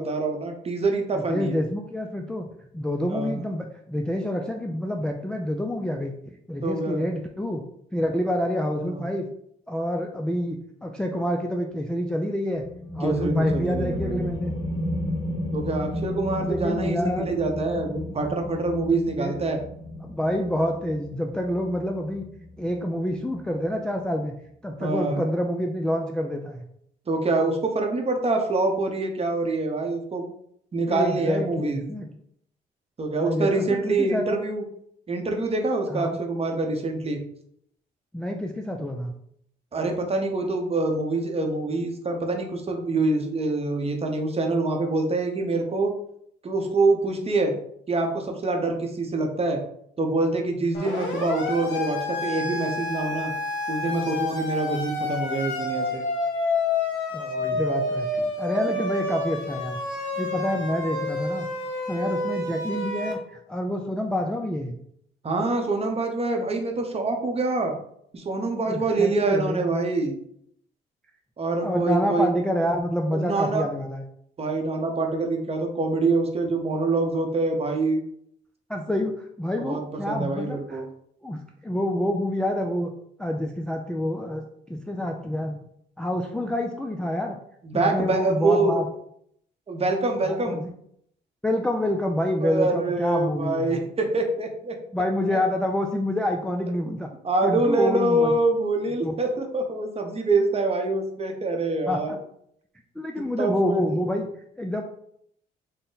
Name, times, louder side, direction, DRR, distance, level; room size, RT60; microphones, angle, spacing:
voice 1, 0.0-1.6 3.1-3.4 6.6-7.1 8.8-9.0 13.0-14.3 15.5-19.6 24.8-25.2 27.1-30.3 30.7-31.8 33.0-34.6 35.1-37.2 39.7-45.9 46.4-47.5 47.9-49.6 50.0-53.3 53.7-56.0 65.2-67.7 68.1-70.2 71.4-72.3 73.1-73.7 74.4-78.0 79.6-79.8 80.1-80.9 87.6-88.8 89.7-90.6 92.4-94.8 95.3-95.4 97.2-102.1 103.4-104.0, right 2 dB, 30° right, 3 dB, 0.7 m, -25 dB
voice 2, 1.3-2.5 2.7-7.6 7.9-9.3 9.7-12.6 12.9-14.5 16.4-17.3 19.1-19.3 20.0-22.3 22.6-24.3 24.6-26.6 30.9-32.1 33.2-34.4 35.9-36.2 38.1-39.1 57.1-59.8 60.2-61.5 61.9-64.8 68.7-69.7 71.6-74.0 78.7-80.8 81.2-82.9 83.2-85.6 86.0-87.4 87.7-88.9 90.2-90.7 91.4-93.8 94.9-97.1 97.4-98.3 99.0-99.1 101.9-102.2 103.0-104.3 104.6-104.8, left 1 dB, 5° left, 2 dB, 0.3 m, -27 dB
sound 1, 12.6-23.9, left 1 dB, 20° left, 0.7 m, -32 dB
Siren, 50.7-63.1, left 2 dB, 75° left, 0.9 m, -29 dB
3.9 x 2.1 x 3.9 m, 0.70 s
cardioid pair, 90°, 20 cm